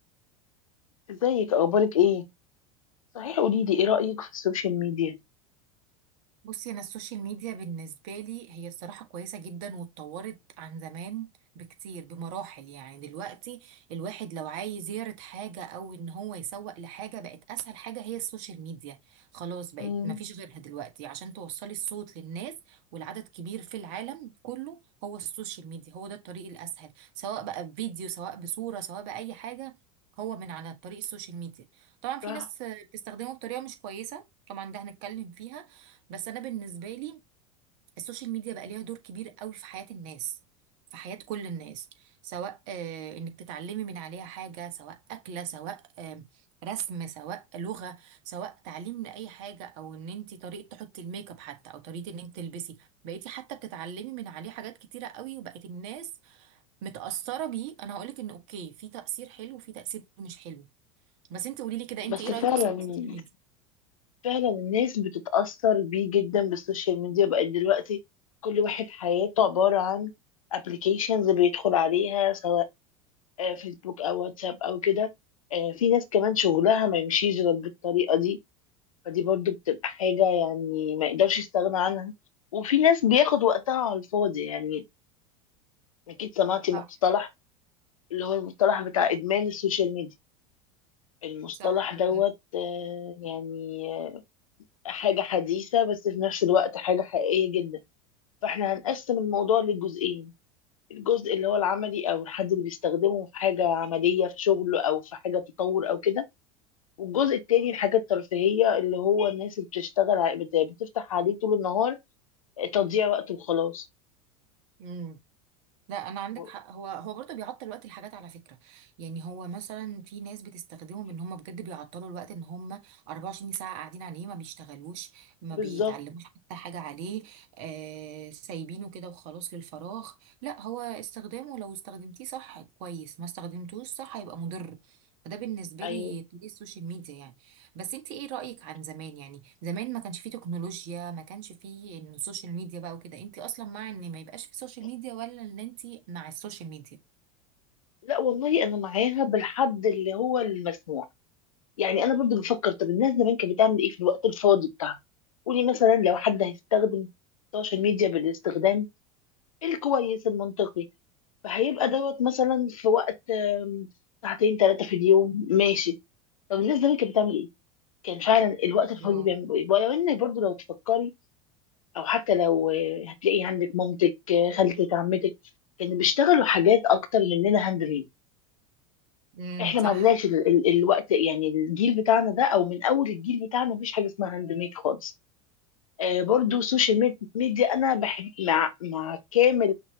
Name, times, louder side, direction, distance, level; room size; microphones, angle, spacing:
voice 1, 1.1-2.3 3.1-5.2 19.8-20.2 32.2-32.4 62.1-63.2 64.2-68.0 68.4-70.1 70.5-72.6 73.4-75.1 75.5-78.4 79.1-82.1 82.5-84.8 86.1-87.3 88.1-90.1 91.2-94.2 94.8-97.8 98.4-100.3 100.9-106.3 107.0-112.0 112.6-113.8 125.6-125.9 135.8-136.2 148.0-151.0 151.8-155.0 155.5-157.1 157.5-158.9 159.6-160.8 161.4-163.9 164.2-165.9 166.5-167.5 168.0-170.6 170.9-171.1 171.9-175.3 175.8-178.0 179.6-185.1 186.0-189.7, left 8 dB, 75° left, 0.9 m, -25 dB
voice 2, 6.4-11.3 11.5-29.8 30.2-37.2 38.0-40.4 40.9-46.2 46.6-60.7 61.3-62.6 62.9-63.3 86.7-86.8 91.6-92.2 114.8-115.2 115.9-135.0 135.2-147.0 169.0-169.3 179.3-180.1, right 8 dB, 55° right, 1.5 m, -38 dB
6.0 x 2.9 x 3.0 m
hypercardioid pair, 80°, 17 cm